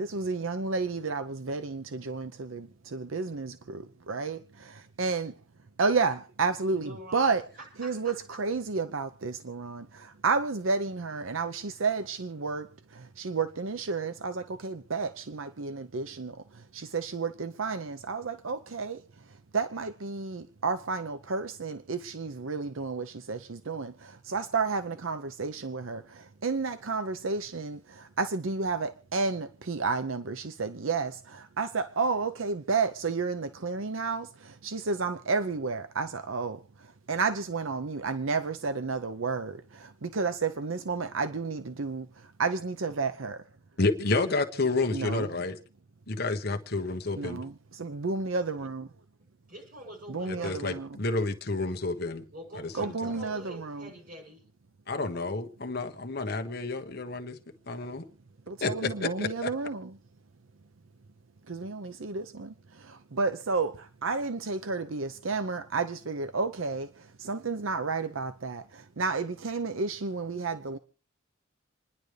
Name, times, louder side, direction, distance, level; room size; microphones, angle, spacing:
voice 1, 0.0-4.7 5.0-5.3 5.8-7.4 7.8-19.0 19.5-43.4 44.9-45.3 47.2-48.9 50.1-50.9 52.7-53.9 58.5-60.0 61.5-70.8, right 4 dB, 80° right, 0.8 m, -31 dB
voice 2, 6.7-8.4 49.5-50.6 52.3-54.4, right 1 dB, 45° right, 7.9 m, -46 dB
voice 3, 43.8-45.6 46.1-47.4 50.3-52.2 52.6-52.7 54.9-57.4 57.7-58.0 58.6-59.5, left 3 dB, 50° left, 1.2 m, -30 dB
28.0 x 10.5 x 3.3 m
head